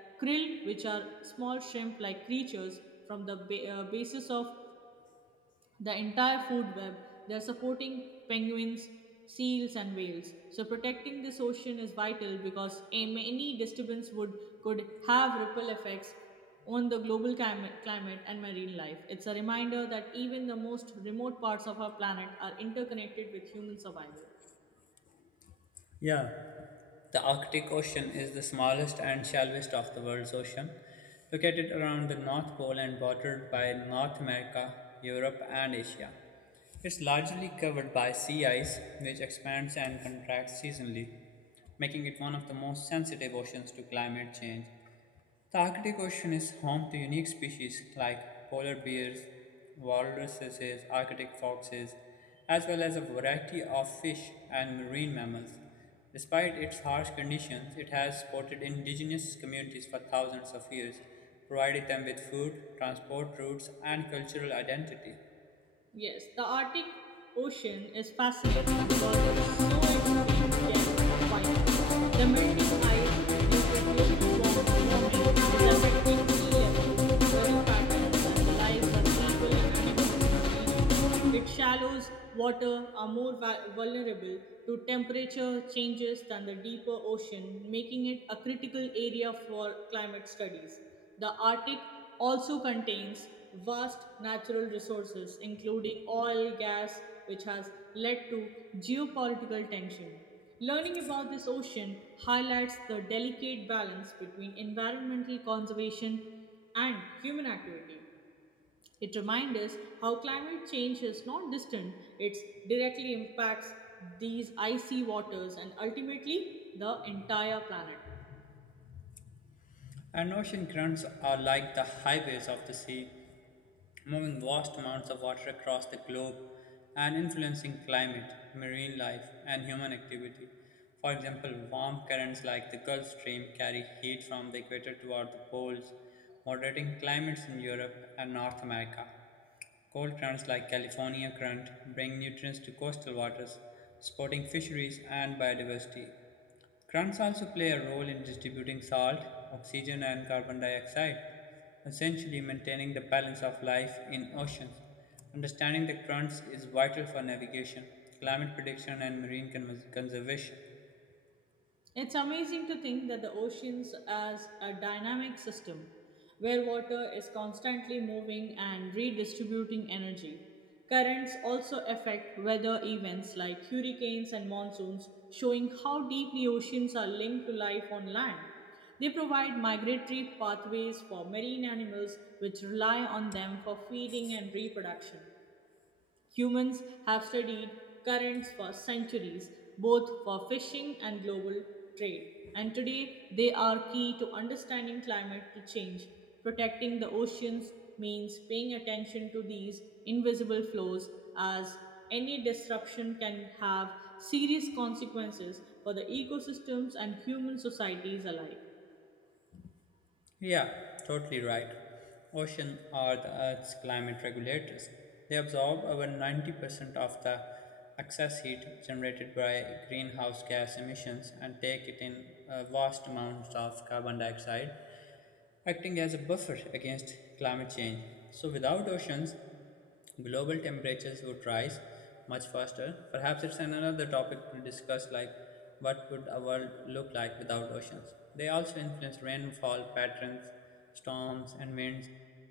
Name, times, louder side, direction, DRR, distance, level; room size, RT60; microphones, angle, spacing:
voice 1, 0.2-2.8 3.1-4.5 5.8-7.0 7.3-8.0 8.3-8.9 9.3-14.3 14.6-16.1 16.7-24.3 65.9-66.9 67.4-70.9 71.2-80.9 81.3-84.4 84.7-90.7 91.2-91.8 92.2-93.3 93.5-97.0 97.3-97.7 97.9-100.2 100.6-106.2 106.7-108.0 109.0-109.8 110.0-113.7 114.0-116.5 116.7-118.0 162.0-165.9 166.4-170.4 170.9-175.1 175.3-178.4 179.0-185.2 186.3-187.7 188.0-189.5 189.8-191.6 192.0-192.2 192.5-196.1 196.4-197.7 198.0-199.8 200.1-201.1 201.3-201.8 202.1-203.9 204.2-205.6 205.9-208.6, right 4 dB, 25° right, 9 dB, 0.6 m, -35 dB
voice 2, 26.0-26.3 27.1-34.8 35.0-36.1 36.8-41.1 41.8-44.6 45.5-48.3 48.5-49.2 49.8-51.9 52.5-55.5 56.1-61.0 61.5-65.1 118.1-119.0 119.8-123.2 124.1-126.4 127.0-128.2 128.5-130.5 131.0-135.9 136.5-139.1 139.9-143.6 144.0-146.1 146.9-151.2 151.8-154.7 155.3-157.9 158.2-160.5 209.5-209.6 210.4-210.8 211.1-211.8 212.3-214.9 215.3-217.6 218.0-225.1 225.7-228.1 228.3-229.3 230.2-235.3 235.8-238.0 238.3-240.4 241.0-242.1, left 7 dB, 45° left, 9 dB, 0.5 m, -36 dB
sound 1, 68.4-81.4, left 3 dB, 25° left, 0.9 m, -26 dB
16.5 x 7.9 x 4.4 m, 2.7 s
cardioid pair, 90°, 20 cm